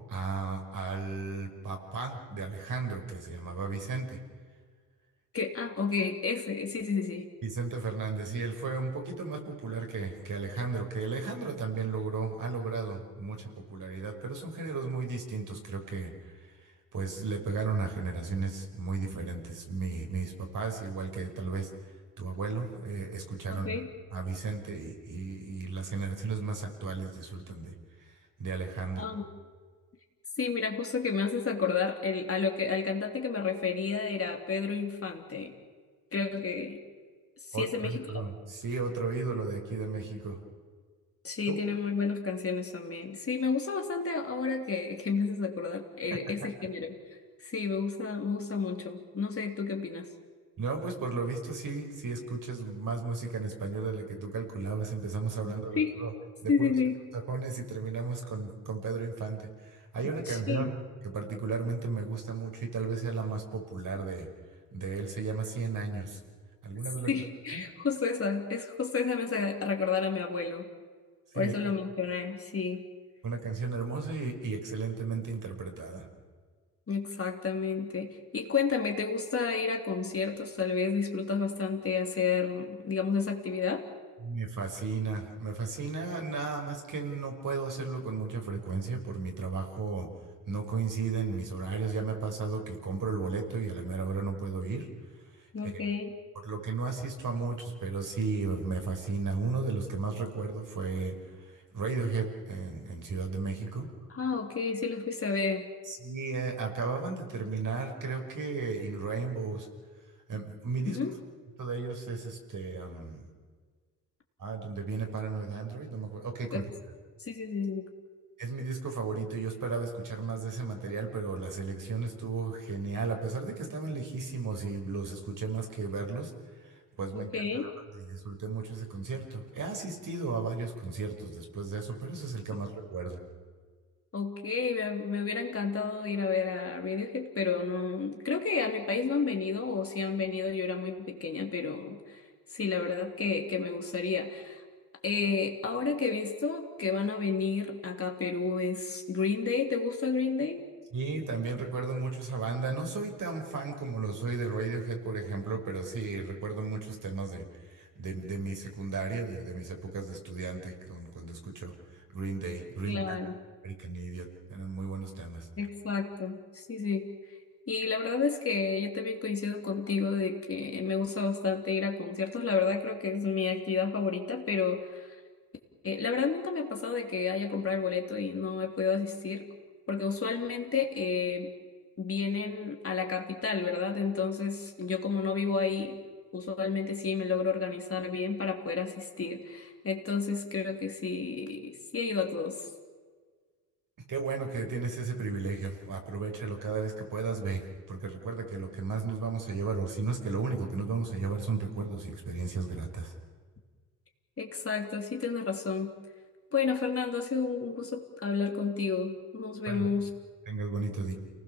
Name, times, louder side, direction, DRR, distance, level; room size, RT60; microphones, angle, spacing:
voice 1, 0.1-4.2 7.4-16.1 16.4-16.5 16.9-21.7 22.2-23.8 24.1-27.7 28.4-29.1 37.5-40.4 41.5-41.6 46.1-46.2 50.6-56.1 56.4-56.7 57.1-64.3 64.7-66.2 66.6-67.1 67.5-67.6 71.3-71.5 73.2-76.1 84.2-90.1 90.5-94.9 95.6-95.8 96.4-101.1 101.4-103.9 105.8-109.7 110.3-111.0 111.6-113.3 114.4-116.6 118.4-126.3 126.6-127.7 128.0-133.2 150.9-163.2 163.6-165.5 194.1-203.1 209.7-209.9 210.5-211.1, right 4 dB, 45° right, 3 dB, 5.6 m, -34 dB
voice 2, 5.3-7.3 23.5-23.9 29.0-29.3 30.4-35.5 36.1-36.8 37.5-38.2 41.2-47.0 47.4-50.1 55.4-56.0 56.5-57.0 60.3-60.7 67.0-70.7 71.3-72.9 76.9-83.8 95.5-96.1 104.1-105.7 110.9-111.1 116.5-116.7 117.2-117.9 127.1-127.7 134.1-142.2 142.5-144.6 145.0-150.7 162.9-163.4 165.6-167.1 167.7-175.1 175.8-179.5 179.9-181.5 182.0-186.0 186.3-192.6 204.4-205.9 206.5-210.1, left 5 dB, 30° left, 2 dB, 3.3 m, -31 dB
29.0 x 19.5 x 7.3 m, 1.5 s
hypercardioid pair, 70°, 45 cm